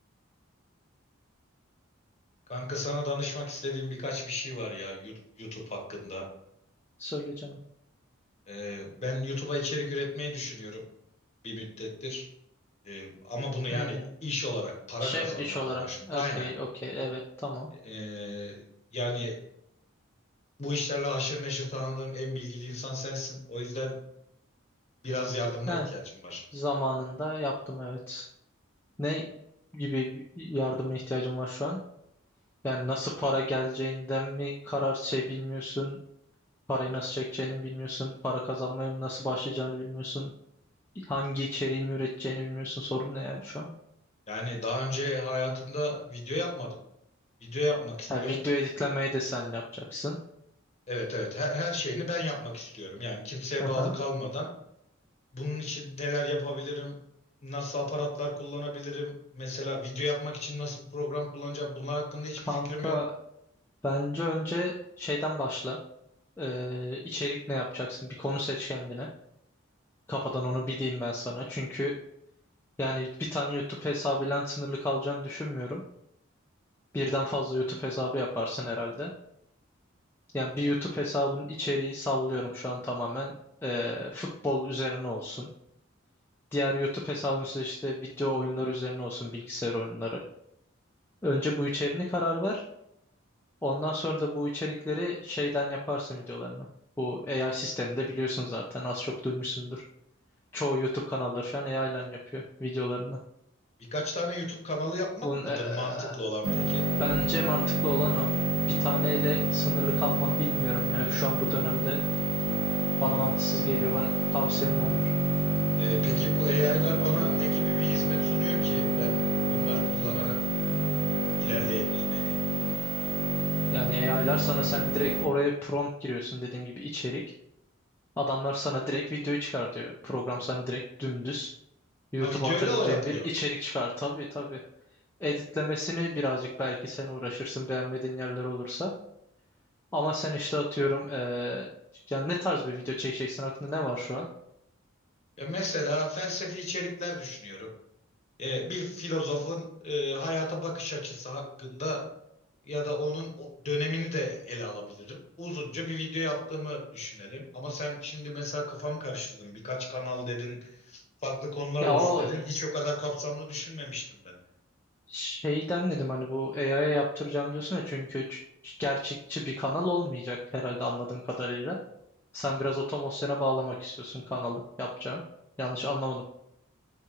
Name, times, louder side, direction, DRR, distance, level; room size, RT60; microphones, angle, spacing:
voice 1, 2.5-6.3 8.5-10.8 11.4-12.3 12.8-16.5 17.8-18.6 18.9-19.4 20.6-24.0 25.0-26.4 44.3-46.8 47.4-48.4 50.9-54.5 55.3-56.9 57.4-62.9 103.8-106.8 115.8-119.2 119.5-120.4 121.4-122.4 132.2-133.3 145.4-147.7 148.4-152.1 152.6-164.3, left 1 dB, 30° left, 0 dB, 0.8 m, -33 dB
voice 2, 7.0-7.6 13.7-14.1 15.0-17.7 25.7-25.9 26.5-28.3 29.0-29.3 29.7-31.8 32.6-36.0 36.7-40.3 40.9-43.7 48.1-50.2 53.6-53.9 62.5-63.1 63.8-65.8 66.4-69.1 70.1-71.9 72.8-75.8 76.9-79.1 80.3-85.5 86.5-90.2 91.2-92.6 93.6-96.7 97.0-99.8 100.5-103.2 105.2-106.2 107.0-108.3 108.7-112.0 113.0-115.1 123.7-127.2 128.2-131.5 132.1-134.6 135.2-138.9 139.9-144.3 161.8-162.3 165.1-171.8 172.3-175.2 175.6-176.2, left 1 dB, 10° left, -3 dB, 0.3 m, -31 dB
sound 1, 106.4-125.3, right 1 dB, 80° right, 0.6 m, -27 dB
4.2 x 3.8 x 2.4 m, 0.78 s
head